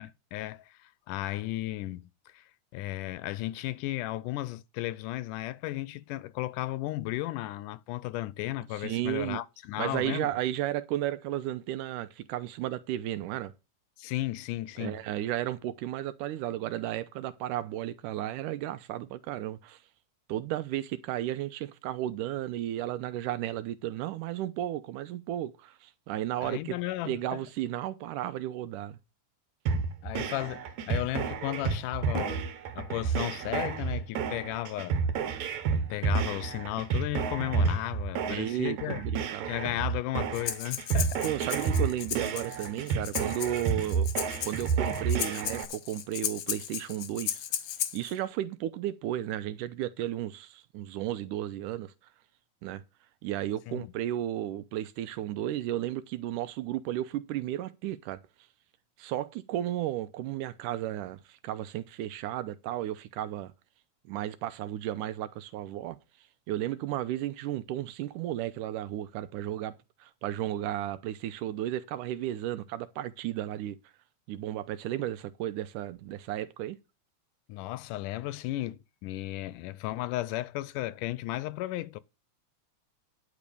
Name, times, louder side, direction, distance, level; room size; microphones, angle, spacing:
voice 1, 0.0-10.3 14.0-15.0 26.4-27.4 30.0-32.5 32.8-35.0 35.7-39.0 39.5-41.2 53.7-53.9 77.5-82.0, left 16 dB, 90° left, 2.2 m, -35 dB
voice 2, 8.8-9.4 9.8-13.5 14.8-19.8 20.3-26.8 27.1-29.0 38.3-39.5 41.2-44.1 44.4-47.4 47.9-51.9 52.6-52.8 53.2-58.2 59.0-63.5 64.1-66.0 66.5-73.8 74.3-76.8, right 13 dB, 85° right, 2.4 m, -34 dB
sound 1, 29.7-45.7, right 5 dB, 70° right, 2.4 m, -30 dB
Breathing, 40.3-48.1, left 10 dB, 65° left, 1.6 m, -36 dB
10.5 x 5.2 x 7.0 m
omnidirectional pair, 3.6 m